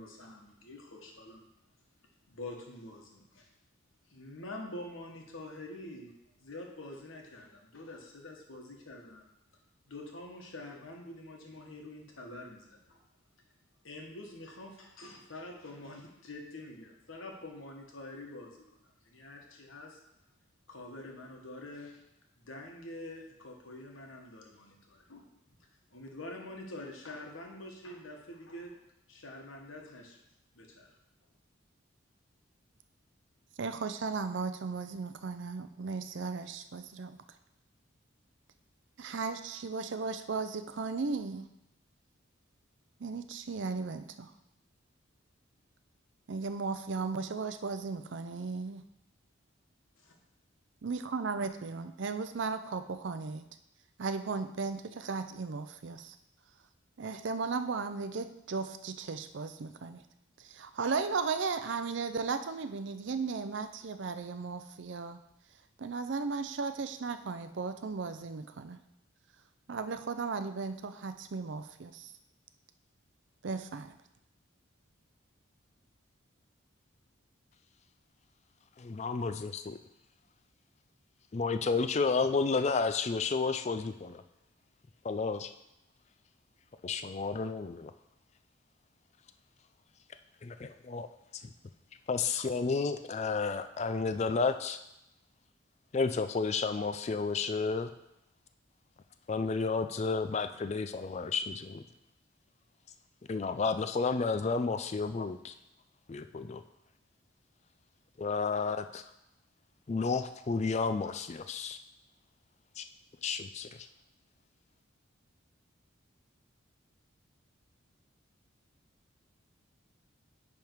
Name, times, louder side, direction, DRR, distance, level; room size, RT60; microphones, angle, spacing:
voice 1, 0.0-1.4 2.3-3.5 4.1-6.1 6.4-9.2 9.9-13.0 13.8-18.6 19.0-20.0 20.7-22.0 22.4-25.6 25.9-28.8 29.1-30.2 30.5-30.9 49.9-50.1, left 1 dB, 80° left, 1 dB, 1.4 m, -46 dB
voice 2, 33.6-37.2 39.0-41.5 43.0-44.3 46.3-48.8 50.8-53.5 54.0-56.2 57.0-60.0 60.4-65.2 65.8-68.8 69.7-72.1 73.4-73.9, right 4 dB, 65° right, 10 dB, 0.5 m, -36 dB
voice 3, 78.8-79.8 81.3-84.2 85.0-85.5 86.8-87.9 90.4-91.1 91.4-91.5 92.1-94.8 95.9-97.9 99.3-101.8 103.3-105.5 106.1-106.6 108.2-109.0 109.9-111.8 112.8-112.9 113.2-113.9, left 4 dB, 35° left, 9 dB, 0.3 m, -31 dB
10.5 x 3.6 x 4.6 m, 0.85 s
head